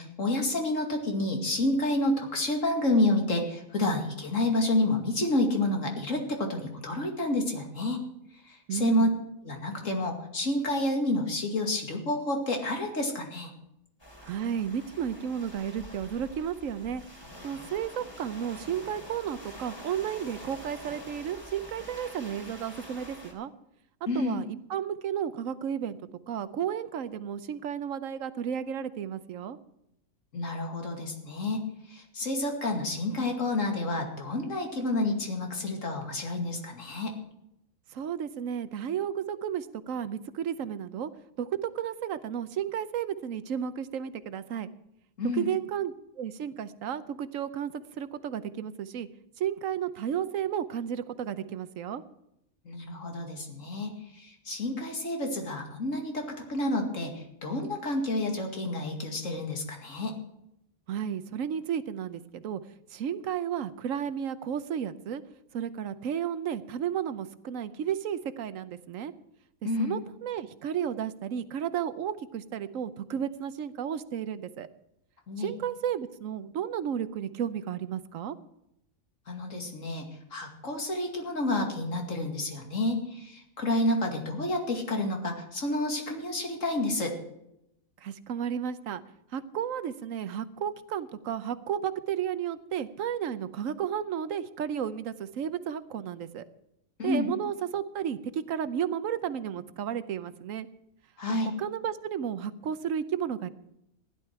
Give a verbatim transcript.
お休みの時に深海の特集番組を見て、普段行けない場所にも未知の生き物がいるってことに驚いたんですよね。専門うん。知識がなくても深海や海の不思議を知る方法ってあるんですかね？はい、未知の生き物がいるって驚きますよね。もう水族館の深海コーナーとかオンラインで公開されている深海探査の映像がおすすめですよ。あとはうん。一般向けの科学イベントとか講演会でも深海の話題が取り上げられていますよ。なるほどですね。水族館の深海コーナーではどんな生き物に注目すると面白いんですかね？そうですね、ダイオウグソクムシとかミツクリザメなど独特な姿の深海生物に注目してみてください。極限うん。環境で進化した特徴を観察することができますし、深海の多様性も感じることができますよ。なるほどですね。深海生物があんなに独特なのって、どんな環境や条件が影響してるんですかね？はい、それについてなんですけど、深海は暗闇や高水圧、それから低温で食べ物も少ない厳しい世界なんですね。で、そのたうん。め光を出したり体を大きくしたりと特別な進化をしているんです。深海はい。生物のどんな能力に興味がありますか？あのですね、発光する生き物が気になってるんですよね。暗い中でどうやって光るのか、その仕組みを知りたいんです。かしこまりました。発酵はですね、発酵器官とか発酵バクテリアによって体内の化学反応で光を生み出す生物発光なんです。で、獲物をうん。誘ったり敵から身を守るためにも使われていますね。で、はい。他の場所にも発酵する生き物が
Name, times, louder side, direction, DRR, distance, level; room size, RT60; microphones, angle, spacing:
voice 1, 0.0-8.0 8.4-9.1 9.4-13.5 24.1-24.4 30.3-37.1 45.2-45.5 52.6-60.2 69.6-70.0 75.3-75.5 79.3-87.2 97.0-97.3 101.2-101.5, left 2 dB, 65° left, 2 dB, 2.6 m, -29 dB
voice 2, 8.7-9.1 14.2-17.0 17.4-23.5 24.1-26.0 26.3-29.6 37.9-41.1 41.4-44.7 45.4-49.1 49.4-52.0 60.9-62.6 62.9-65.2 65.5-69.1 69.8-74.7 75.4-78.4 88.0-89.0 89.3-96.4 97.0-100.7 101.3-103.5, right 9 dB, 70° right, 13 dB, 1.1 m, -33 dB
sound 1, 14.0-23.3, equal, 15° left, 3.1 m, -46 dB
16.0 x 11.5 x 4.6 m, 0.82 s
omnidirectional pair, 1.5 m